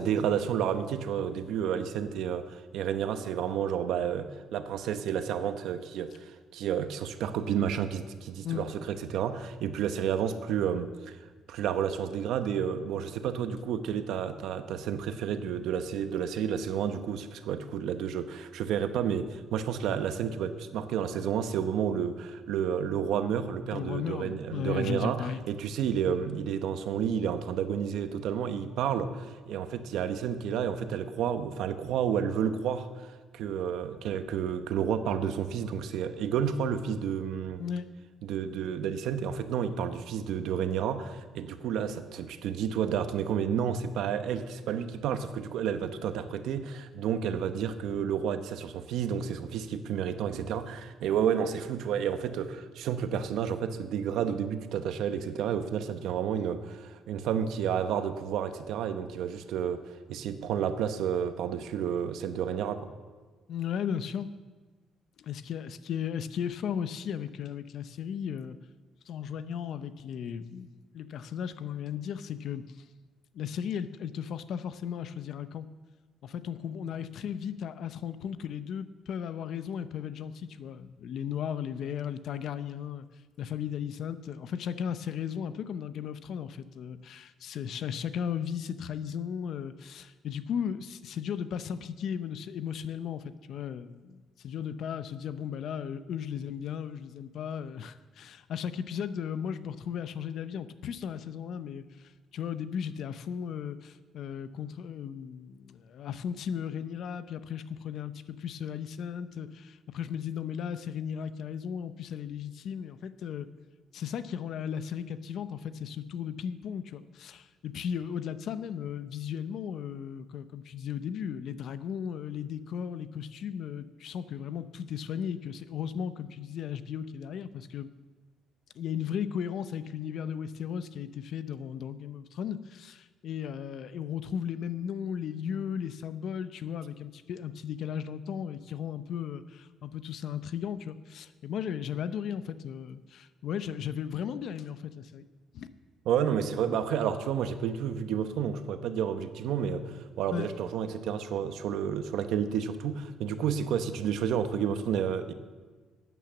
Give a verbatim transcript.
Dégradation de leur amitié, tu vois, au début, euh, Alicent et, euh, et Rhaenyra, c'est vraiment genre bah, euh, la princesse et la servante euh, qui, qui, euh, qui sont super copines, machin, qui, qui disent tous leurs secrets, et cetera. Et plus la série avance, plus, euh, plus la relation se dégrade. Et euh, bon, je sais pas toi, du coup, quelle est ta, ta, ta scène préférée de, de, la, de la série, de la saison un, du coup, aussi, parce que bah, du coup, de la deux, je je verrai pas, mais moi, je pense que la, la scène qui va le plus marquer dans la saison un, c'est au moment où le, le, le roi meurt, le père de, de, Rhaeny- de Ouais, je sais Rhaenyra. pas. Et tu sais, il est, euh, il est dans son lit, il est en train d'agoniser totalement, et il parle, et en fait, il y a Alicent qui est là, et en fait, elle croit, ou- enfin, elle croit ou elle veut le croire que, euh, qu'elle- que, que le roi parle de son fils, donc c'est Aegon, je crois, le fils de, Ouais. de, de- d'Alicent, et en fait, non, il parle du fils de, de Rhaenyra, et du coup, là, ça te- tu te dis, toi, derrière ton écran, mais non, c'est pas elle, c'est pas lui qui parle, sauf que du coup, elle, elle va tout interpréter, donc elle va dire que le roi a dit ça sur son fils, donc c'est son fils qui est plus méritant, et cetera. Et ouais, ouais, non, c'est fou, tu vois, et en fait, euh, tu sens que le personnage, en fait, se dégrade au début, tu t'attaches à elle, et cetera, et au final, ça devient vraiment une, une femme qui est avare de pouvoir, et cetera, et donc qui va juste euh, essayer de prendre la place euh, par-dessus le, celle de Rhaenyra, quoi. Ouais, bien sûr. Et ce qui est, ce qui est, ce qui est fort aussi avec, euh, avec la série, euh, tout en joignant avec les, les personnages, comme on vient de dire, c'est que la série, elle, elle te force pas forcément à choisir un camp. En fait, on, com- on arrive très vite à, à se rendre compte que les deux peuvent avoir raison et peuvent être gentils, tu vois. Les Noirs, les Verts, les Targaryens, la famille d'Alicent. En fait, chacun a ses raisons, un peu comme dans Game of Thrones, en fait. Euh, c'est- cha- chacun vit ses trahisons. euh, et du coup, c'est c'est dur de pas s'impliquer émo- émotionnellement, en fait, tu vois. C'est dur de pas se dire, bon, ben là, euh, eux, je les aime bien, eux, je les aime pas. euh. À chaque épisode, euh, moi, je me retrouvais à changer d'avis, en tout plus dans la saison un, mais tu vois, au début, j'étais à fond euh, euh, contre. euh, à fond team Rhaenyra, puis après je comprenais un petit peu plus euh, Alicent, euh, après je me disais non mais là c'est Rhaenyra qui a raison, en plus elle est légitime, et en fait euh, c'est ça qui rend la, la série captivante, en fait c'est ce tour de ping-pong, tu vois. Et puis euh, au-delà de ça même, euh, visuellement, euh, co- comme tu disais au début, les dragons, euh, les décors, les costumes, euh, tu sens que vraiment tout est soigné, et que c'est heureusement, comme tu disais, H B O qui est derrière, parce que il y a une vraie cohérence avec l'univers de Westeros qui a été fait dans, dans Game of Thrones. Et, euh, et on retrouve les mêmes noms, les lieux, les symboles, tu vois, avec un petit, peu- un petit décalage dans le temps et qui rend un peu, euh, un peu tout ça intriguant, tu vois. Et moi, j'avais, j'avais adoré, en fait. euh, ouais, j'a- j'avais vraiment bien aimé, en fait, la série. Ouais, non, mais c'est vrai. Bah après, alors tu vois, moi j'ai pas du tout vu Game of Thrones, donc je pourrais pas te dire objectivement, mais euh, bon, alors déjà je te Ouais. rejoins, et cetera, sur, sur, le, sur la qualité surtout. Mais du coup, c'est quoi si tu devais choisir entre Game of Thrones et, euh,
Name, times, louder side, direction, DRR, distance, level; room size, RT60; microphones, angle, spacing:
voice 1, 0.0-11.2 11.5-37.6 38.2-62.9 146.1-155.3, right 8 dB, 75° right, 9 dB, 0.9 m, -31 dB
voice 2, 23.7-25.4 37.6-37.9 63.5-64.3 65.2-68.6 69.1-72.6 73.3-75.7 76.2-83.1 83.4-113.5 113.9-127.9 128.8-145.2 145.5-145.7 150.3-150.5, left 8 dB, 55° left, 13 dB, 0.6 m, -36 dB
12.0 x 9.2 x 7.0 m, 1.4 s
cardioid pair, 170°, 0 cm